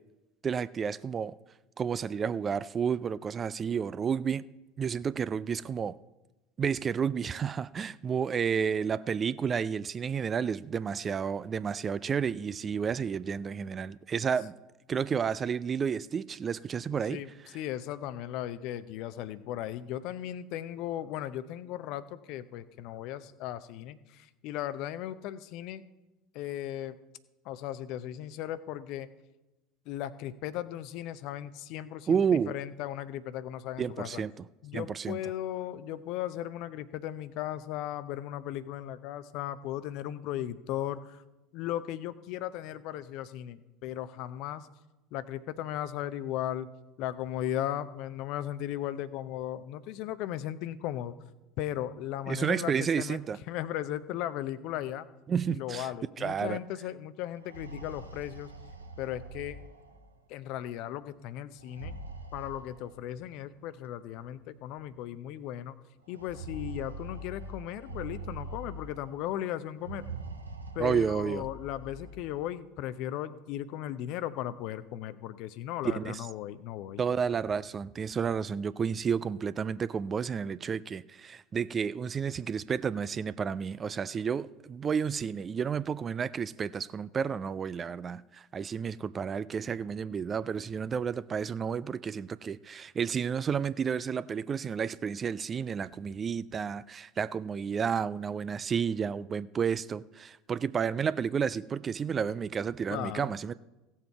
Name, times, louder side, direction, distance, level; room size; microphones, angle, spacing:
voice 1, 0.4-1.4 1.8-4.5 4.8-6.0 6.6-14.5 14.9-17.2 32.1-32.5 33.8-34.3 34.7-35.2 52.3-53.4 55.3-55.9 56.2-56.6 70.8-71.4 75.9-76.2 77.0-103.5, right 6 dB, 30° right, 0.4 m, -31 dB
voice 2, 17.1-25.8 26.3-27.0 27.4-29.1 29.9-34.2 34.6-41.2 41.5-44.7 45.1-46.7 47.0-51.2 51.6-53.2 53.5-55.1 55.5-58.5 59.0-59.6 60.3-62.0 62.3-65.7 66.1-70.0 70.7-77.0 102.9-103.3, left 12 dB, 55° left, 0.6 m, -36 dB
sound 1, 57.3-60.2 61.5-63.2 64.2-64.3 64.7-64.8 66.1-69.2 69.8-72.4, right 2 dB, 85° right, 0.8 m, -43 dB
16.0 x 7.3 x 4.5 m
figure-of-eight pair, 70°, 0 cm